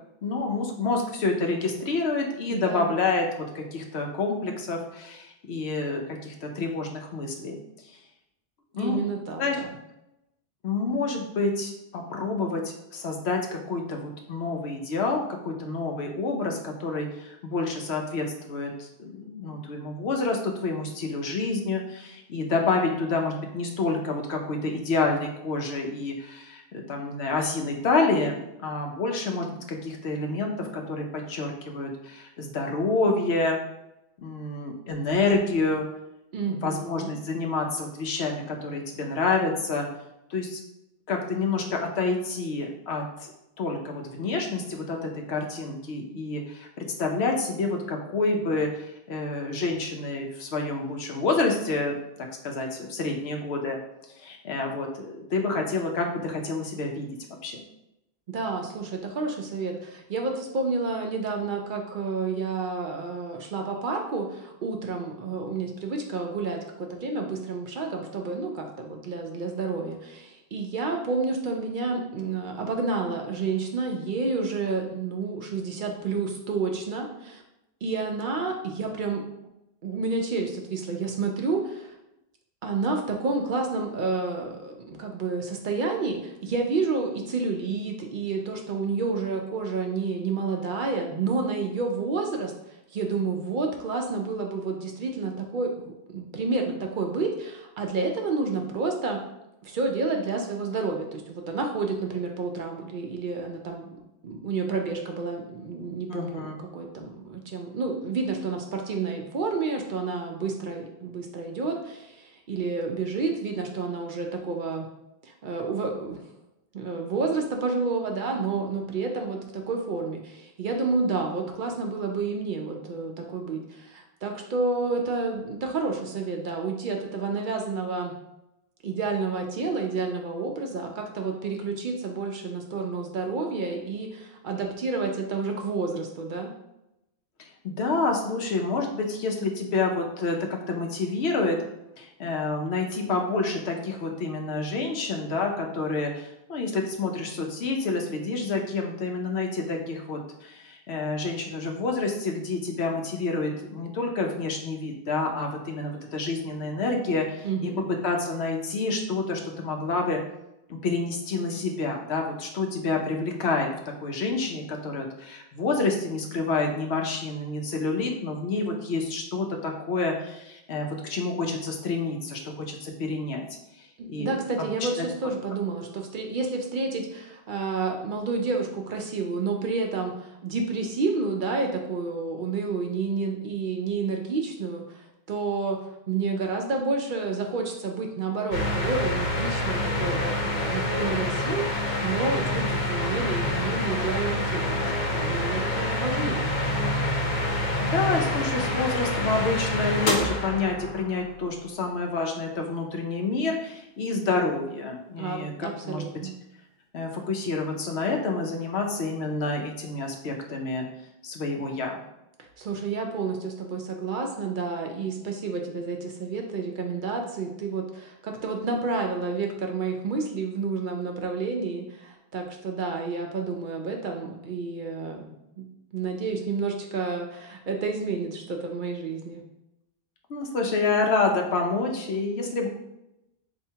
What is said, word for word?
Но мозг, мозг все это регистрирует и добавляет вот каких-то комплексов и каких-то тревожных мыслей. Ну, Именно так, знаешь, да. может быть, попробовать создать какой-то вот новый идеал, какой-то новый образ, который больше соответствует, ну, твоему возрасту, твоему стилю жизни, и добавить туда, может быть, не столько вот какой-то идеальной кожи и э, там, не знаю, осиной талии, а больше, может быть, каких-то элементов, которые подчеркивают здоровье, м, энергию, Мгм. возможность заниматься вот вещами, которые тебе нравятся. То есть как-то немножко отойти от только вот внешности, вот от этой картинки и представлять себе, вот какой бы э, женщиной в своем лучшем возрасте, так сказать, в средние годы, э, вот, ты бы хотела, как бы ты хотела себя видеть вообще. Да, слушай, это хороший совет. Я вот вспомнила недавно, как э, я э, шла по парку утром. э, У меня есть привычка гулять какое-то время быстрым шагом, чтобы, ну, как-то вот для, для здоровья. И я помню, что меня м, обогнала женщина, ей уже, ну, шестьдесят плюс точно. И она, я прям, у меня челюсть отвисла. Я смотрю, она в таком классном, э, как бы состоянии. Я вижу и целлюлит, и то, что у нее уже кожа не, не молодая, но на ее возраст, я думаю, вот классно было бы вот действительно такой, м, примерно такой быть, а для этого нужно просто все делать для своего здоровья. То есть вот она ходит, например, по утрам, или, или она там, у нее пробежка была, м, не помню, Мгм. какой там, чем, ну, видно, что она в спортивной форме, что она быстро, быстро идет, или бежит, видно, что она уже такого э, ува- э, возраста пожилого, да, но, но при этом вот в такой форме. И я думаю, да, вот классно было бы и мне вот э, такой быть. Так что это, это хороший совет, да, уйти от этого навязанного идеального тела, идеального образа, а как-то вот переключиться больше на сторону здоровья и адаптировать это уже к возрасту, да? Да, слушай, может быть, если тебя вот это как-то мотивирует, э, найти побольше таких вот именно женщин, да, которые, ну, если ты смотришь соцсети или следишь за кем-то, именно найти таких вот э, женщин уже в возрасте, где тебя мотивирует не только внешний вид, да, а вот именно вот эта жизненная энергия, и Мгм. попытаться найти что-то, что ты могла бы перенести на себя, да, вот что тебя привлекает в такой женщине, которая вот в возрасте не скрывает ни морщин, ни целлюлит, но в ней вот есть что-то такое, э, вот к чему хочется стремиться, что хочется перенять. И Да, кстати, я вот обычно это сейчас тоже только подумала, что встре если встретить, а, молодую девушку красивую, но при этом депрессивную, да, и такую унылую, не не и не энергичную, то мне гораздо больше захочется быть, наоборот, здоровой, энергичной, такой, э, наполненной сил, но чуть полнее и не идеального тела. Так что, наверное, это важнее. Да, слушай, с возрастом обычно легче понять и принять то, что самое важное — это внутренний мир и здоровье. А, И как-то, может быть, абсолютно. э, фокусироваться на этом и заниматься именно этими аспектами своего «я». Слушай, я полностью с тобой согласна, да, и спасибо тебе за эти советы, рекомендации. Ты вот как-то вот направила вектор моих мыслей в нужном направлении. Так что да, я подумаю об этом и э, надеюсь, немножечко это изменит что-то в моей жизни. Ну, слушай, я рада помочь. И если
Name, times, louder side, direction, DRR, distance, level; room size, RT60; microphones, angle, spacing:
voice 1, 0.2-7.6 8.7-9.0 9.4-9.6 10.6-33.6 34.2-35.9 36.4-39.9 40.3-40.6 41.1-43.3 43.6-52.0 52.4-53.8 54.2-57.1 57.4-57.6 106.1-106.6 137.6-141.6 142.0-157.7 158.0-160.2 160.7-173.5 174.1-174.7 175.0-175.1 197.5-206.0 206.9-210.9 211.2-212.0 230.3-232.7, left 3 dB, 85° left, 2 dB, 0.9 m, -28 dB
voice 2, 2.5-2.9 8.8-9.7 36.3-37.1 58.3-77.4 77.8-79.2 79.8-82.0 82.6-99.2 99.6-103.9 104.2-114.9 115.2-116.2 116.7-128.1 128.8-136.5 157.4-157.8 174.2-185.8 186.1-196.5 205.2-206.3 212.6-225.7 225.9-229.4, right 4 dB, 60° right, 3 dB, 0.6 m, -30 dB
sound 1, 188.5-201.2, left 1 dB, 50° left, 0.8 m, -27 dB
4.4 x 2.7 x 2.8 m, 0.88 s
omnidirectional pair, 1.1 m